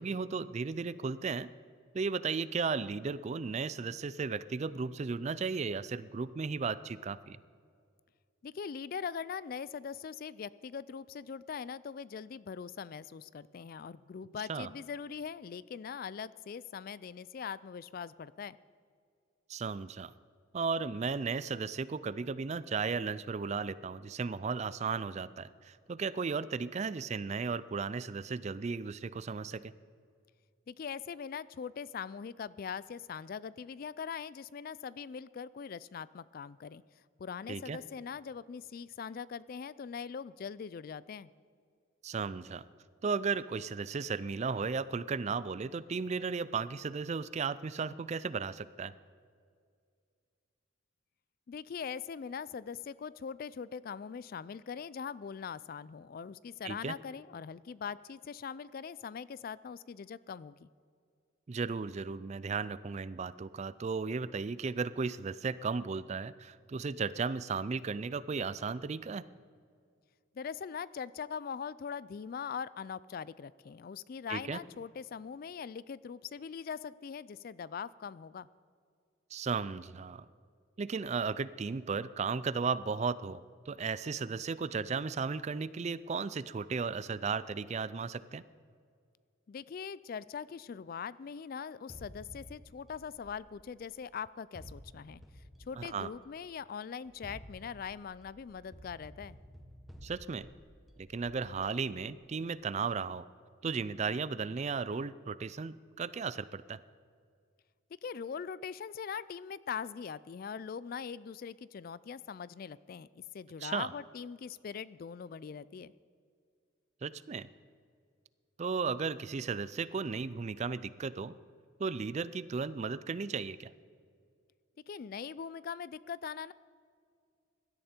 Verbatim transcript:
सहयोगी हो तो धीरे-धीरे खुलते हैं। तो ये बताइए क्या लीडर को नए सदस्य से व्यक्तिगत रूप से जुड़ना चाहिए या सिर्फ ग्रुप में ही बातचीत काफ़ी है? देखिए, लीडर अगर ना नए सदस्यों से व्यक्तिगत रूप से जुड़ता है ना, तो वे जल्दी भरोसा महसूस करते हैं। और ग्रुप अच्छा, बातचीत भी जरूरी है, लेकिन ना अलग से समय देने से आत्मविश्वास बढ़ता है। समझा। और मैं नए सदस्य को कभी-कभी ना चाय या लंच पर बुला लेता हूँ, जिससे माहौल आसान हो जाता है। तो क्या कोई और तरीका है जिससे नए और पुराने सदस्य जल्दी एक दूसरे को समझ सकें? देखिए, ऐसे में ना छोटे सामूहिक अभ्यास या साझा गतिविधियां कराएं, जिसमें ना सभी मिलकर कोई रचनात्मक काम करें। पुराने ठीक है, सदस्य ना जब अपनी सीख साझा करते हैं, तो नए लोग जल्दी जुड़ जाते हैं। समझा। तो अगर कोई सदस्य शर्मीला हो या खुलकर ना बोले, तो टीम लीडर या बाकी सदस्य उसके आत्मविश्वास को कैसे बढ़ा सकता है? देखिए, ऐसे में ना सदस्य को छोटे छोटे कामों में शामिल करें, जहां बोलना आसान हो, और उसकी ठीक है, सराहना करें और हल्की बातचीत से शामिल करें। समय के साथ ना उसकी झिझक कम होगी। ज़रूर, ज़रूर, मैं ध्यान रखूँगा इन बातों का। तो ये बताइए कि अगर कोई सदस्य कम बोलता है, तो उसे चर्चा में शामिल करने का कोई आसान तरीका है? दरअसल ना चर्चा का माहौल थोड़ा धीमा और अनौपचारिक रखें। उसकी राय ठीक है, ना छोटे समूह में या लिखित रूप से भी ली जा सकती है, जिससे दबाव कम होगा। समझा। लेकिन अ, अगर टीम पर काम का दबाव बहुत हो, तो ऐसे सदस्य को चर्चा में शामिल करने के लिए कौन से छोटे और असरदार तरीके आज़मा सकते हैं? देखिए, चर्चा की शुरुआत में ही ना उस सदस्य से छोटा सा सवाल पूछे, जैसे आपका क्या सोचना है। छोटे ग्रुप हाँ, में या ऑनलाइन चैट में ना राय मांगना भी मददगार रहता है। सच में। लेकिन अगर हाल ही में टीम में तनाव रहा हो, तो जिम्मेदारियाँ बदलने या रोल रोटेशन का क्या असर पड़ता है? देखिए, रोल रोटेशन से ना टीम में ताजगी आती है और लोग ना एक दूसरे की चुनौतियां समझने लगते हैं। इससे अच्छा, जुड़ाव और टीम की स्पिरिट दोनों बढ़ी रहती है। सच में। तो अगर किसी सदस्य को नई भूमिका में दिक्कत हो, तो लीडर की तुरंत मदद करनी चाहिए क्या? देखिए, नई भूमिका में दिक्कत आना ना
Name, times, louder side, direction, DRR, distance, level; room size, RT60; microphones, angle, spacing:
voice 1, 0.0-1.5 1.9-7.4 14.5-14.7 19.5-20.1 20.5-29.7 37.5-37.8 42.0-42.6 43.0-48.9 56.6-56.9 61.5-69.2 74.3-74.6 79.3-80.3 80.8-88.4 95.8-96.1 100.0-100.5 101.1-103.2 103.6-106.8 113.6-113.9 117.0-117.5 118.6-121.3 121.8-123.7, right 5 dB, 35° right, 17 dB, 0.3 m, -35 dB
voice 2, 8.4-18.6 30.7-36.8 37.2-41.3 51.5-60.7 70.4-78.5 89.5-95.2 95.6-99.4 108.0-113.1 113.3-115.9 124.9-126.5, left 6 dB, 45° left, 19 dB, 0.3 m, -41 dB
sound 1, 91.9-94.0 94.5-96.4 97.0-102.1, equal, ahead, 1.1 m, -53 dB
17.0 x 12.5 x 4.4 m, 2.2 s
head